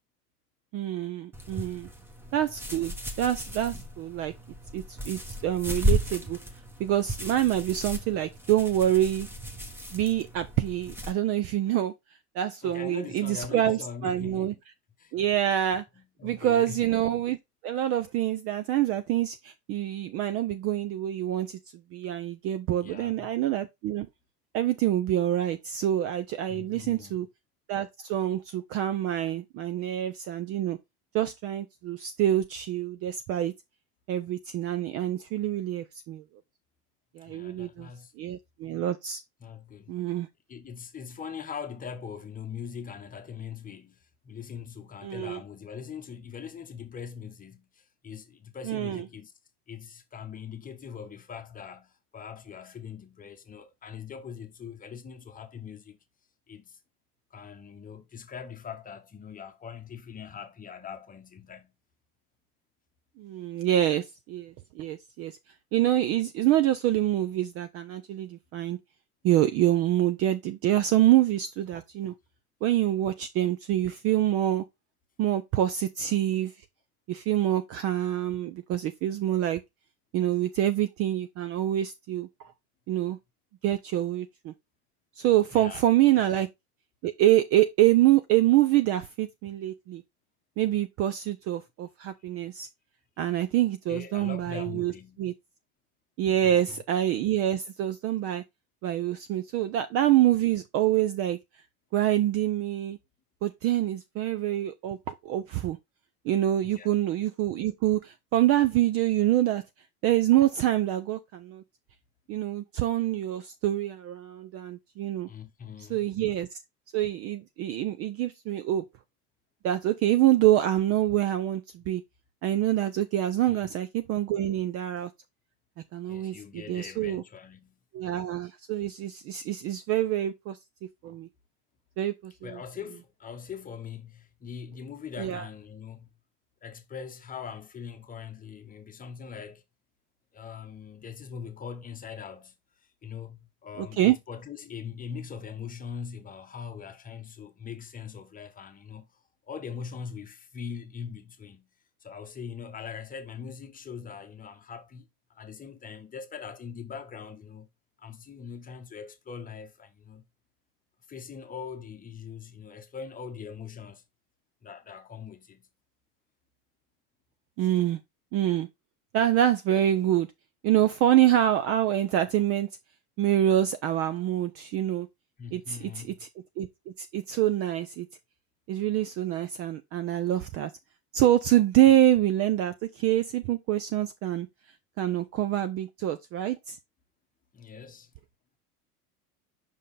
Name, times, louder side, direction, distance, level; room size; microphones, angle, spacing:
voice 1, 0.7-1.9 2.3-4.3 4.7-6.4 6.8-9.3 9.9-11.9 12.3-14.5 15.1-15.8 16.2-17.4 17.6-21.6 21.9-24.1 24.5-27.3 27.7-30.8 31.1-33.5 34.1-36.2 37.1-37.9 38.2-39.2 39.9-40.3 45.0-45.4 48.7-49.0 63.2-65.4 65.7-68.8 69.2-72.1 72.6-74.6 75.2-76.5 77.1-79.6 80.1-82.3 82.9-83.2 83.6-84.5 85.2-86.5 87.0-90.0 90.6-92.7 93.2-94.9 95.2-95.3 96.2-98.4 98.8-101.4 101.9-103.0 103.4-105.8 106.2-109.6 110.0-111.6 112.3-115.3 115.9-116.5 116.9-118.8 119.6-122.0 122.4-125.1 125.9-127.2 127.9-130.6 131.0-131.3 132.0-132.6 135.2-135.5 143.8-144.2 167.6-168.0 168.3-168.7 169.1-170.3 170.6-172.7 173.2-175.1 175.5-176.3 176.6-178.1 178.7-180.7 181.1-184.5 185.0-186.8, right 12 dB, 35° right, 0.4 m, -26 dB
sound 1, 1.3-11.1, equal, 5° right, 1.0 m, -34 dB
voice 2, 12.6-14.6 15.0-15.1 15.9-16.8 22.8-23.3 26.5-27.2 37.2-38.1 39.4-40.0 40.5-49.3 49.7-56.0 56.5-56.8 57.3-61.7 85.5-85.8 86.1-86.3 93.9-95.2 96.4-96.8 106.6-106.9 115.3-116.0 123.5-123.7 126.1-127.8 132.4-136.1 136.6-139.6 140.3-151.7 152.0-157.7 158.0-160.2 161.1-164.0 164.6-165.7 175.4-176.2 187.5-188.1, left 7 dB, 20° left, 1.0 m, -42 dB
5.5 x 5.4 x 3.3 m
hypercardioid pair, 105°, 46 cm